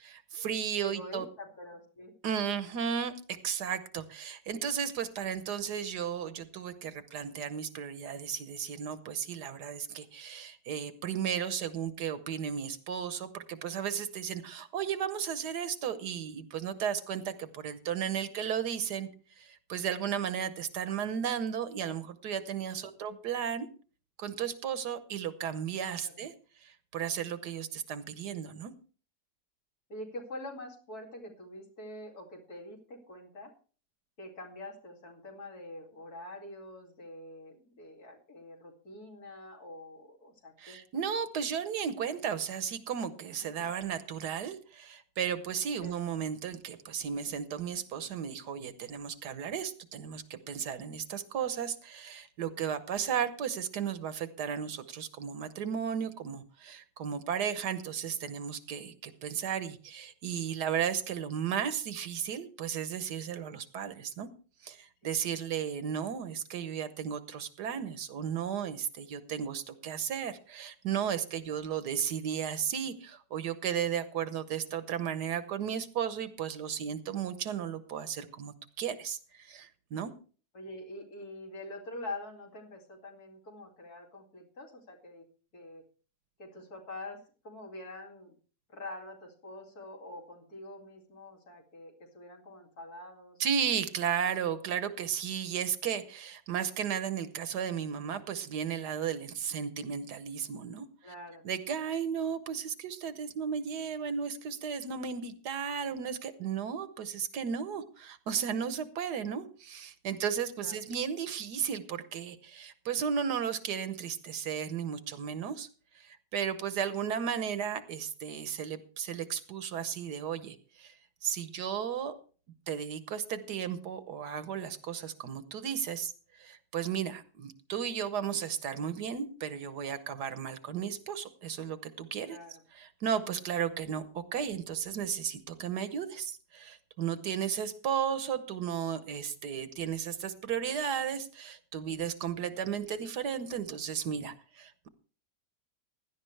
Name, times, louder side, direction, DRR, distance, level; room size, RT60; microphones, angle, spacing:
voice 1, 0.0-1.3 2.2-3.1 3.4-19.1 19.4-23.7 24.2-26.3 26.6-28.7 40.6-64.3 64.6-80.1 93.4-100.9 101.4-115.7 115.9-121.0 121.2-122.2 122.7-126.1 126.4-132.4 132.7-144.9, right 8 dB, 75° right, 12 dB, 1.5 m, -34 dB
voice 2, 0.8-2.1 26.0-26.2 29.9-33.5 34.2-40.8 43.4-43.6 45.8-46.0 65.4-65.7 80.5-85.3 85.5-85.8 86.4-87.2 87.4-88.3 88.7-93.8 101.0-101.5 101.8-101.9 110.6-110.8 132.2-132.6, left 1 dB, 60° left, 0 dB, 3.1 m, -45 dB
16.5 x 11.0 x 3.3 m, 0.40 s
omnidirectional pair, 1.8 m